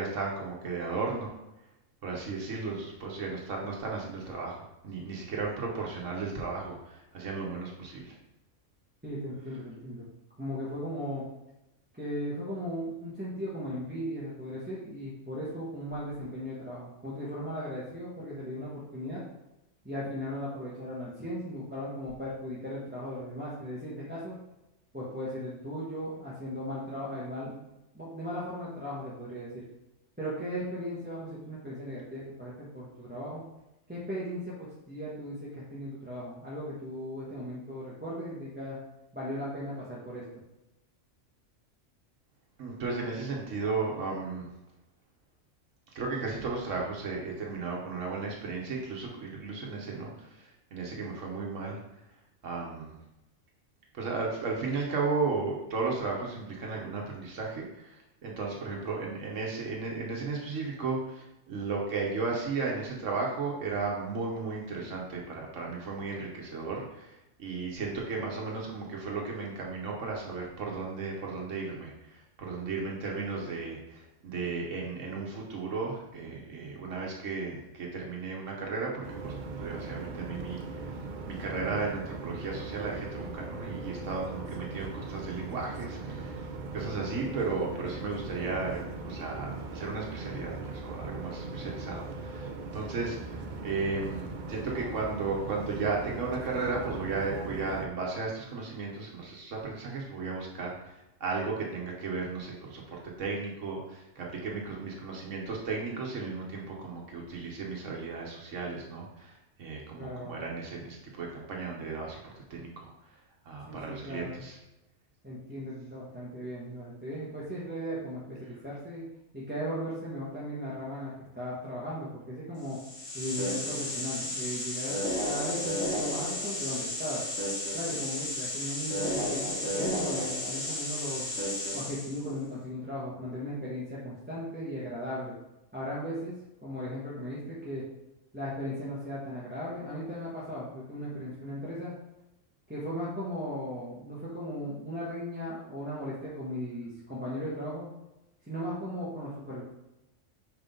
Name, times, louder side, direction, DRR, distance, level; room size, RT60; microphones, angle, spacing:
voice 1, 0.0-1.3 2.0-8.1 42.6-44.5 45.9-51.8 52.4-53.0 53.9-58.0 58.2-67.1 67.4-80.9 81.2-86.5 86.7-112.9 113.5-114.6, right 4 dB, 85° right, -2 dB, 1.4 m, -35 dB
voice 2, 9.0-10.1 10.4-11.2 12.0-19.2 19.8-24.3 24.9-27.6 27.9-29.5 30.2-33.4 33.9-38.8 39.1-40.2 110.0-110.4 113.7-114.5 115.2-119.0 119.3-122.8 123.1-127.2 127.7-131.3 131.7-135.3 135.7-136.3 136.6-137.8 138.3-141.9 142.7-147.9 148.4-149.6, equal, 10° right, -8 dB, 1.3 m, -37 dB
sound 1, 79.0-97.9, right 3 dB, 50° right, 0.6 m, -39 dB
sound 2, 122.7-132.3, left 1 dB, 60° left, 2.1 m, -33 dB
5.6 x 5.1 x 3.7 m, 0.94 s
omnidirectional pair, 1.3 m